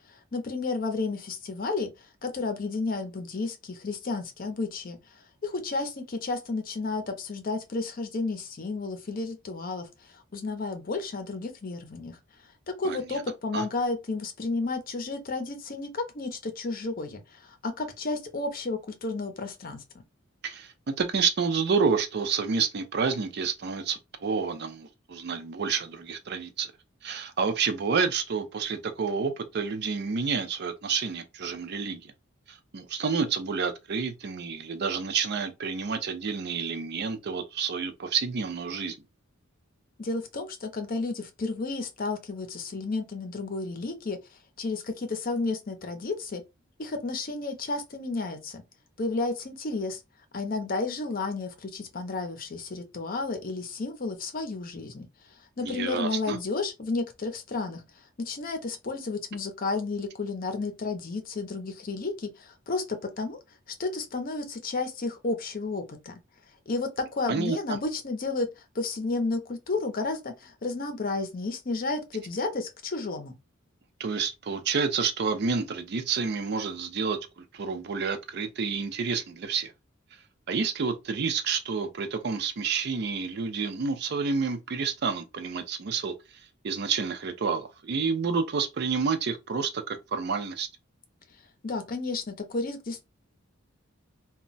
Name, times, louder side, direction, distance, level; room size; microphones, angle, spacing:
voice 1, 0.1-12.2 12.7-19.8 40.0-44.2 44.6-46.4 46.8-48.6 49.0-50.0 50.3-55.1 55.6-57.8 58.2-63.4 63.7-66.1 66.7-73.4 91.6-93.0, left 3 dB, 45° left, 0.6 m, -32 dB
voice 2, 12.8-13.2 13.5-13.7 20.4-26.7 27.0-32.1 32.5-39.0 55.6-56.4 67.3-67.6 74.0-79.7 80.5-86.1 86.6-90.7, right 5 dB, 55° right, 0.5 m, -29 dB
2.2 x 2.1 x 3.8 m
head